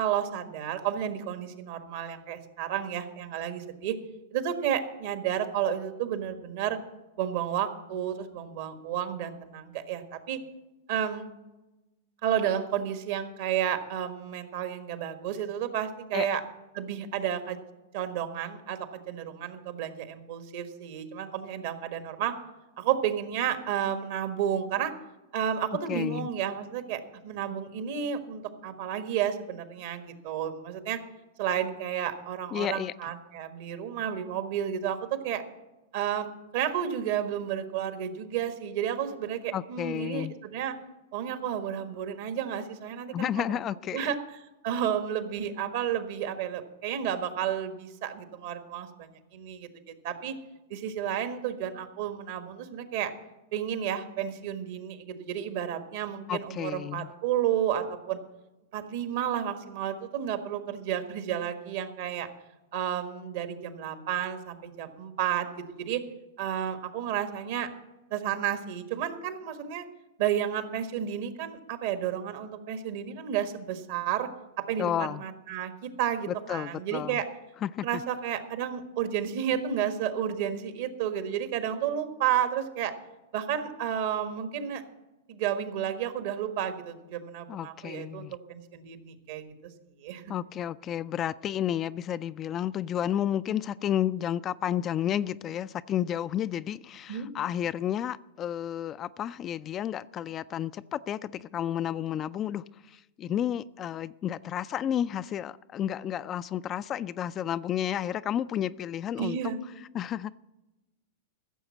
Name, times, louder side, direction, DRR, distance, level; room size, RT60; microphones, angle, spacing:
voice 1, 0.0-4.0 4.3-6.8 7.2-10.4 10.9-11.3 12.2-16.4 16.7-17.6 17.9-18.8 19.1-22.3 22.8-24.9 25.3-31.0 31.4-35.4 35.9-36.3 36.5-40.7 41.1-43.5 43.9-44.2 44.6-50.3 50.7-53.1 53.5-58.2 58.7-62.3 62.7-65.5 65.8-66.0 66.4-67.7 68.1-69.8 70.2-74.3 74.6-75.7 76.0-77.3 77.8-82.9 83.3-84.8 85.3-89.7 90.0-90.4 97.1-97.3 109.2-109.6, right 9 dB, 60° right, 8 dB, 1.5 m, -31 dB
voice 2, 25.9-26.3 32.5-32.9 39.5-40.3 43.1-44.1 56.3-57.1 74.8-75.2 76.3-77.2 77.6-78.0 87.5-88.4 90.3-109.4 109.9-110.4, left 10 dB, 30° left, 14 dB, 0.3 m, -31 dB
14.5 x 7.0 x 7.5 m, 1.0 s
hypercardioid pair, 100°, 0 cm